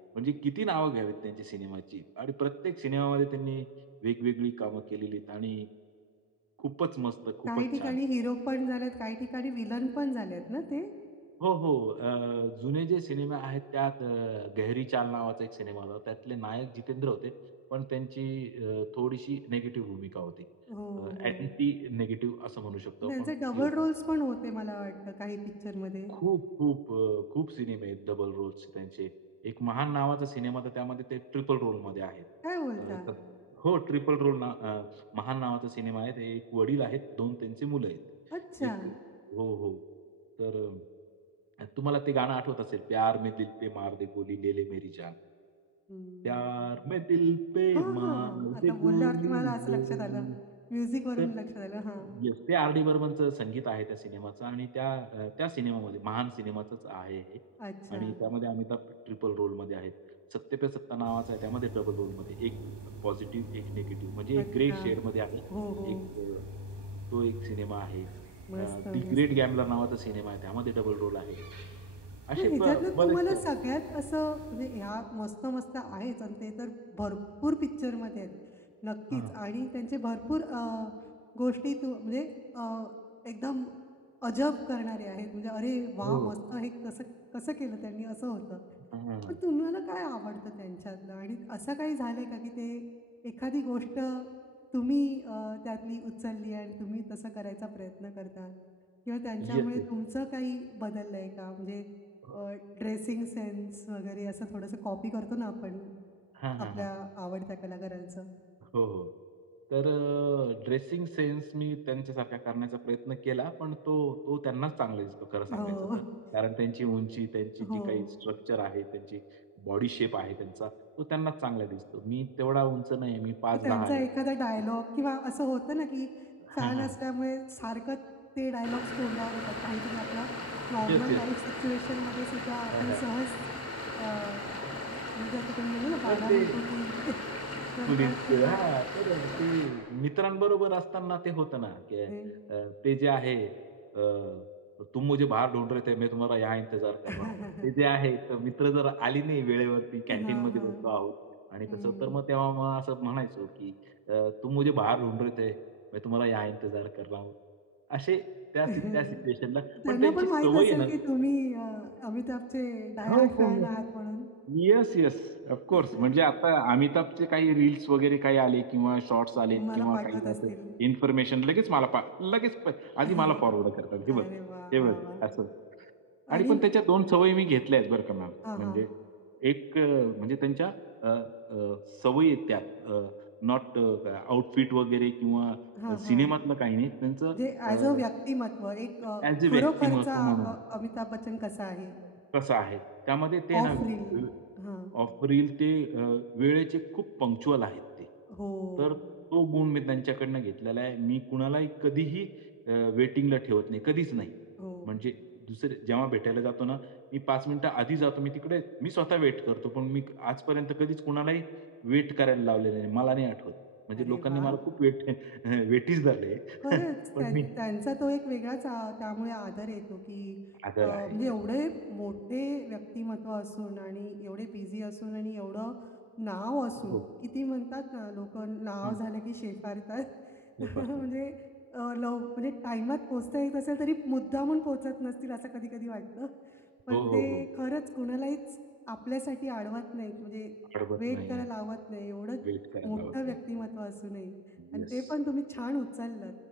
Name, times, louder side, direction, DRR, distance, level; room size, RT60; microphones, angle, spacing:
voice 1, 0.1-3.7 4.0-5.7 6.6-8.0 11.4-17.3 17.7-20.3 21.0-23.7 26.1-29.1 29.4-32.2 32.8-33.2 33.6-34.9 35.1-38.0 38.6-38.9 39.3-39.8 40.4-40.8 41.6-45.1 46.2-50.4 51.2-51.3 52.1-57.4 57.9-59.9 60.3-62.5 63.0-65.4 65.8-66.4 67.1-68.1 68.5-71.4 72.3-73.4 79.1-79.3 86.0-86.3 88.9-89.3 99.4-99.8 102.3-102.4 106.4-106.9 108.7-109.1 109.7-115.7 116.3-119.2 119.6-120.7 121.0-124.1 126.5-126.9 130.9-131.2 132.7-133.0 136.0-136.6 137.9-142.1 142.5-143.5 143.9-144.4 144.9-147.4 147.6-151.1 151.5-153.7 154.1-155.6 155.9-157.3 157.9-158.2 158.5-160.2 160.4-160.9 163.0-163.7 164.5-170.5 170.8-174.3 174.7-175.5 176.3-178.9 179.4-180.7 181.0-183.1 183.4-185.6 185.9-187.4 187.7-188.0 189.2-190.5 192.3-193.8 194.1-194.3 194.9-198.1 198.8-199.0 199.3-202.3 202.7-204.3 204.8-205.2 205.5-206.8 207.1-211.4 211.8-213.5 213.9-216.8 217.2-217.5 220.6-221.2 226.9-227.0 228.8-228.9 230.6-231.0 236.9-237.4 240.7-241.4 242.4-243.1 244.6-244.9, right 6 dB, 60° right, 14 dB, 0.8 m, -29 dB
voice 2, 7.5-10.9 20.7-21.5 23.0-25.4 25.6-26.1 32.4-33.1 38.3-38.9 45.9-46.7 47.7-50.3 50.7-52.1 57.6-58.2 64.4-65.0 65.5-66.1 68.5-69.2 72.4-78.3 78.8-80.9 81.3-82.9 83.2-83.7 84.2-86.9 87.3-88.6 89.3-92.8 93.2-94.3 94.7-98.5 99.1-101.8 102.3-105.9 106.6-108.3 115.5-116.0 117.6-118.1 123.6-126.1 126.5-128.0 128.4-130.3 130.7-131.3 131.6-133.3 134.0-134.5 135.1-137.2 137.8-138.7 142.1-142.3 147.1-147.7 150.1-150.9 151.7-152.1 158.6-159.2 159.8-164.3 165.7-166.1 169.5-170.7 173.0-173.4 174.1-175.2 176.3-176.6 178.4-178.8 185.7-186.3 187.3-192.0 193.5-194.2 194.6-194.9 198.3-198.9 204.6-204.9 213.9-214.6 216.6-220.4 220.8-225.7 226.2-227.0 227.3-230.0 230.6-231.3 231.7-236.3 236.9-238.4 238.9-240.5 241.0-242.4 242.8-244.3 244.7-246.3, equal, 5° left, 5 dB, 3.2 m, -34 dB
sound 1, 61.0-74.9, right 2 dB, 85° right, 3.0 m, -44 dB
sound 2, 128.6-139.7, left 1 dB, 35° left, 5.6 m, -37 dB
28.5 x 23.5 x 8.8 m, 2.2 s
wide cardioid pair, 50°, 40 cm